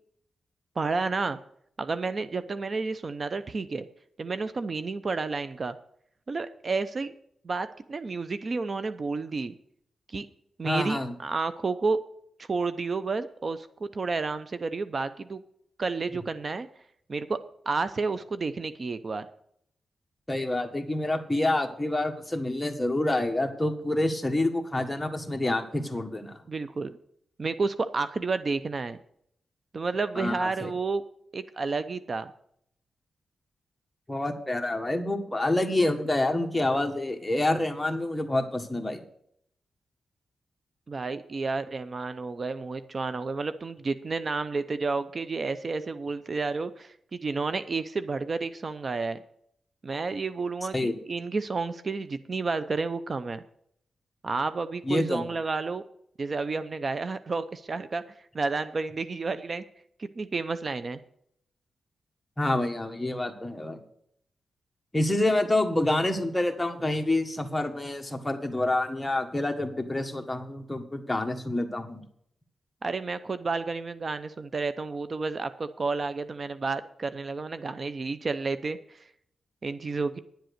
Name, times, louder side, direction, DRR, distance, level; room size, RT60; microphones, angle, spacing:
voice 1, 0.8-1.4 1.8-3.9 4.2-5.8 6.3-7.1 7.4-9.5 10.1-10.3 10.6-12.0 12.4-15.4 15.8-16.7 17.1-17.4 17.7-19.3 26.5-26.9 27.4-29.0 29.7-31.0 31.3-32.3 40.9-49.2 49.8-53.4 54.2-55.8 56.2-59.6 60.0-61.0 72.8-79.0 79.6-80.2, right 4 dB, 45° right, 12 dB, 0.6 m, -31 dB
voice 2, 10.6-11.1 20.3-26.4 30.1-30.7 34.1-39.0 50.7-51.0 54.8-55.3 62.4-63.8 64.9-72.0, left 1 dB, 10° left, 4 dB, 1.5 m, -27 dB
10.5 x 7.7 x 6.5 m, 0.70 s
cardioid pair, 85°, 0 cm